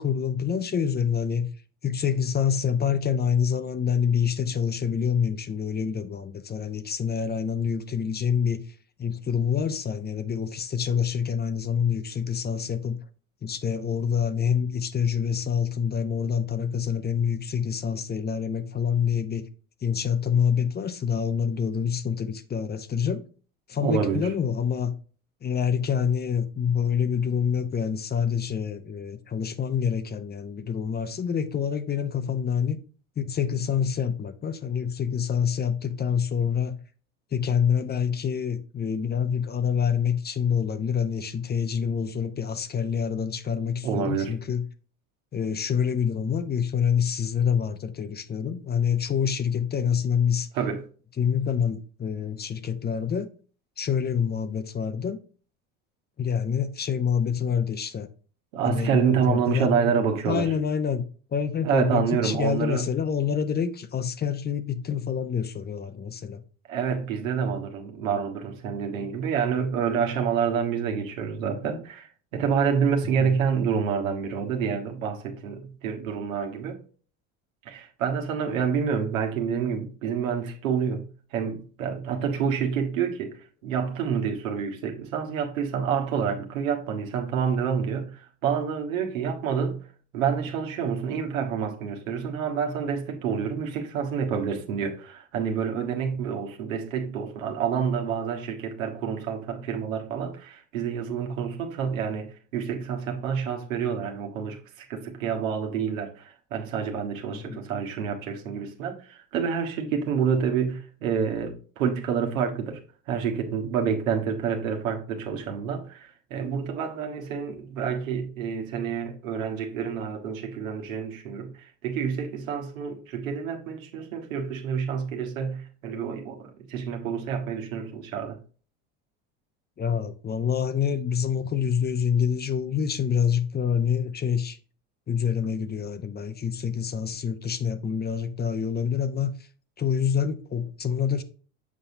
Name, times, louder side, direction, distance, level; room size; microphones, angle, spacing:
voice 1, 0.0-1.5 1.8-8.6 9.0-13.0 13.4-19.4 19.8-23.2 23.7-24.9 25.4-32.8 33.2-36.8 37.3-44.6 45.3-50.5 51.2-53.3 53.8-55.2 56.2-58.1 58.6-59.9 60.3-66.4 73.0-73.4 107.3-107.6 129.8-134.6 135.1-139.3 139.8-141.2, left 7 dB, 25° left, 0.6 m, -26 dB
voice 2, 23.8-24.3 43.8-44.3 50.5-50.8 58.5-60.5 61.6-62.8 66.7-76.8 77.6-89.8 90.1-112.8 113.1-128.4, right 7 dB, 90° right, 1.3 m, -28 dB
7.3 x 5.4 x 2.7 m
supercardioid pair, 90°, 39 cm